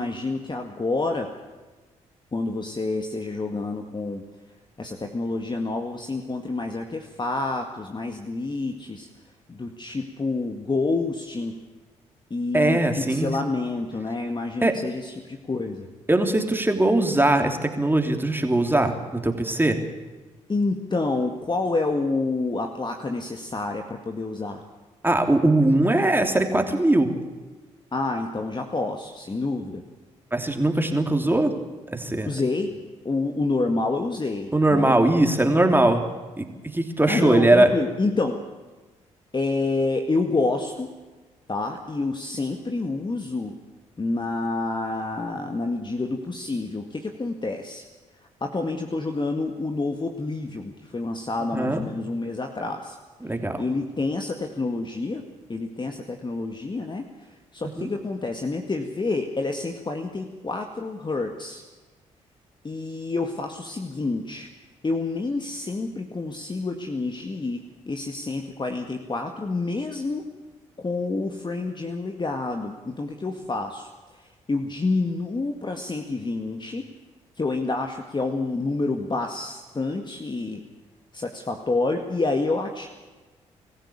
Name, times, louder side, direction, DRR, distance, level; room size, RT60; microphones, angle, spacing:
voice 1, 0.0-1.3 2.3-4.2 4.8-9.1 9.5-11.6 12.3-15.9 20.5-24.6 27.9-29.8 32.3-32.8 33.0-35.0 37.1-38.4 39.3-40.9 41.5-43.6 44.0-47.8 48.4-53.0 53.3-55.2 55.5-61.6 62.6-64.5 64.8-70.3 70.8-73.9 74.1-76.8 77.4-80.7 81.1-82.9, left 3 dB, 35° left, 4 dB, 2.0 m, -28 dB
voice 2, 12.5-13.3 14.6-14.7 16.1-19.8 25.0-27.1 30.3-31.5 31.9-32.3 34.5-36.0 36.4-36.5 36.7-37.7 51.5-51.8 53.2-53.6 57.8-57.9, right 2 dB, 15° right, 5 dB, 3.1 m, -20 dB
22.5 x 14.5 x 8.7 m, 1.2 s
hypercardioid pair, 50°, 14 cm